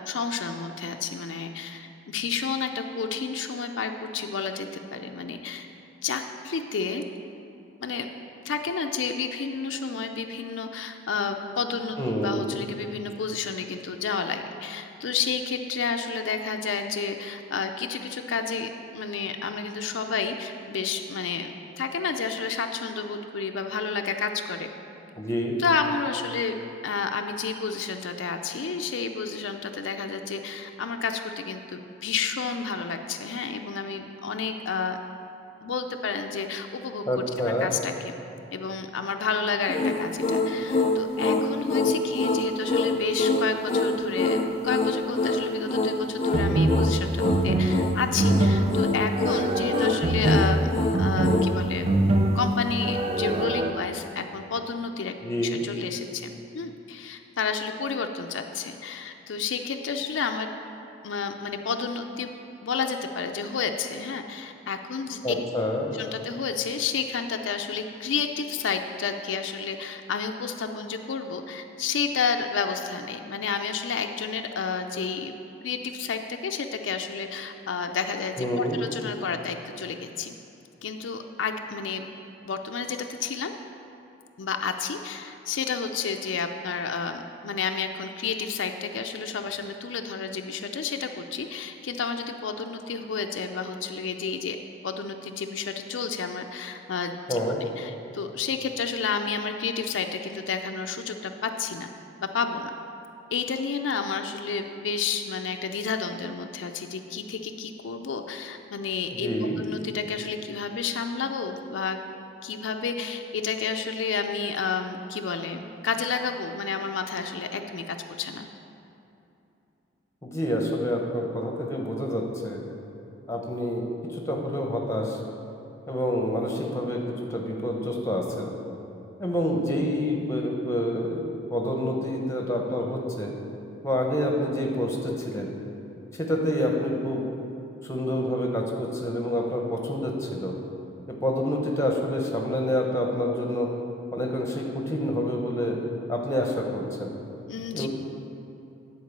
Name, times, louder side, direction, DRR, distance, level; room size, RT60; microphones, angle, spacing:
voice 1, 0.1-4.7 4.9-5.7 6.0-7.0 7.8-8.1 8.4-12.0 12.2-21.5 21.8-24.7 25.6-26.6 26.8-35.0 35.6-38.1 38.5-50.7 51.0-51.9 52.3-55.1 55.4-60.5 61.0-62.3 62.6-65.2 65.9-75.3 75.6-80.3 80.8-82.1 82.4-83.5 84.4-94.6 94.8-97.4 97.8-101.9 102.2-102.7 103.3-109.3 109.7-112.0 112.4-118.5 147.5-147.9, left 5 dB, 85° left, 5 dB, 0.5 m, -30 dB
voice 2, 12.0-12.4 25.2-25.5 37.1-37.7 55.2-55.6 65.2-65.9 78.4-78.8 97.3-97.6 109.1-109.6 120.2-122.6 123.3-123.9 124.1-125.2 125.9-128.5 129.2-133.3 133.8-135.5 136.2-137.2 137.8-140.6 141.1-143.7 144.1-145.8 146.1-147.2 147.7-147.9, equal, 15° left, 0 dB, 1.0 m, -27 dB
Choral Chant, 39.7-51.6, left 2 dB, 35° left, 0.5 m, -25 dB
sound 1, 46.3-53.7, right 1 dB, 30° right, 0.5 m, -24 dB
10.0 x 4.6 x 7.3 m, 2.9 s
head